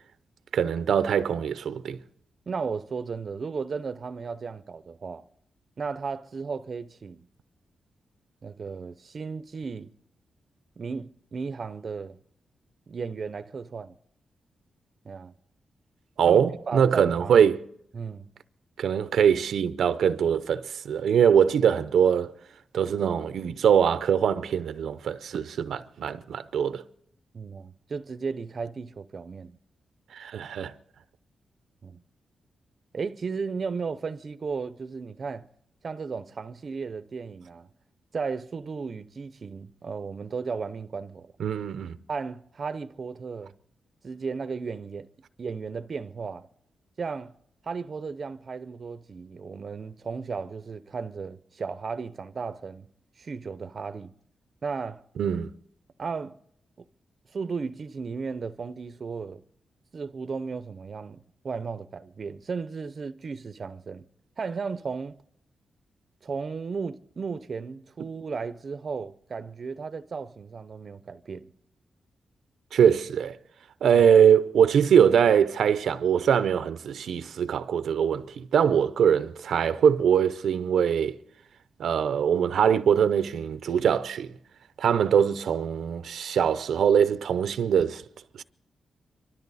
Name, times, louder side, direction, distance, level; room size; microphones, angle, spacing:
voice 1, 0.5-2.0 16.2-17.6 18.8-22.3 22.7-26.8 30.1-30.7 41.4-42.0 55.2-55.5 72.7-73.4 73.8-81.2 81.8-84.3 84.8-88.0 88.4-88.5, right 8 dB, 85° right, 0.6 m, -22 dB
voice 2, 2.5-5.2 5.8-7.3 8.4-9.9 10.8-12.2 12.9-13.9 15.0-15.3 16.3-16.4 16.7-17.4 17.9-18.3 27.3-29.6 31.8-32.0 32.9-35.4 35.8-37.7 38.1-41.3 42.1-43.5 44.0-45.1 45.4-46.5 47.0-47.3 47.6-52.9 53.2-54.1 54.6-55.0 56.0-56.4 57.3-59.4 59.9-61.2 61.4-64.0 64.4-65.2 66.2-71.5, right 5 dB, 45° right, 0.6 m, -35 dB
25.0 x 12.5 x 4.1 m
wide cardioid pair, 135°, 0 cm